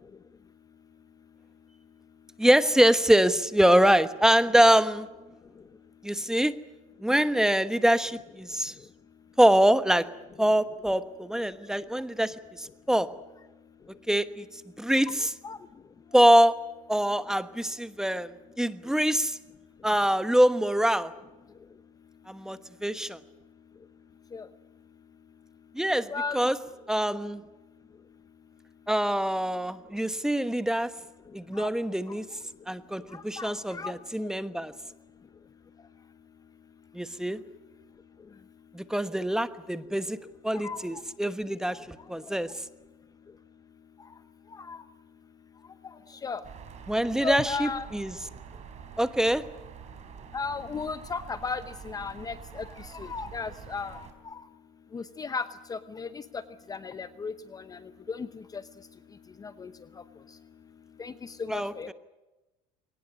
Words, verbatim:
Yes, yes, yes. You're right. And um, you see, when uh, leadership is poor, like poor, poor, poor when, a leader, when leadership is poor, okay, it breeds poor or abusive, um, it breeds uh, low morale and motivation. Yes, because um, uh, you see leaders ignoring the needs and contributions of their team members, you see, because they lack the basic qualities every leader should possess. Sure. When So leadership uh, is okay, uh, we'll talk about this in our next episode. That's uh, we'll still have to talk. You know, this topic is an elaborate one, and if we don't do justice to it, it's not going to help us. Thank you so much well, for okay. your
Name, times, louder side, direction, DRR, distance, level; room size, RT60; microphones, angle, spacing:
voice 1, 2.4-5.1 6.0-6.5 7.0-8.7 9.4-10.0 10.4-13.1 14.1-15.3 16.1-16.6 16.9-19.4 19.8-21.1 22.3-23.2 25.7-26.6 26.9-27.4 28.9-30.9 31.3-32.2 32.7-34.7 36.9-37.4 38.7-40.2 40.4-42.5 46.9-48.2 49.0-49.4 61.5-61.9, equal, 5° right, 11 dB, 1.2 m, -24 dB
voice 2, 26.1-26.5 31.6-31.7 33.4-33.9 40.5-40.8 44.7-44.8 46.2-46.4 47.2-47.9 50.3-54.4 54.9-56.1 56.7-57.8 58.1-58.3 58.5-58.6 59.6-59.7 61.0-61.9, left 5 dB, 20° left, 12 dB, 0.8 m, -35 dB
sound 1, 46.4-54.1, right 7 dB, 40° right, 3.9 m, -46 dB
22.5 x 19.0 x 10.0 m, 1.1 s
supercardioid pair, 115°, 17 cm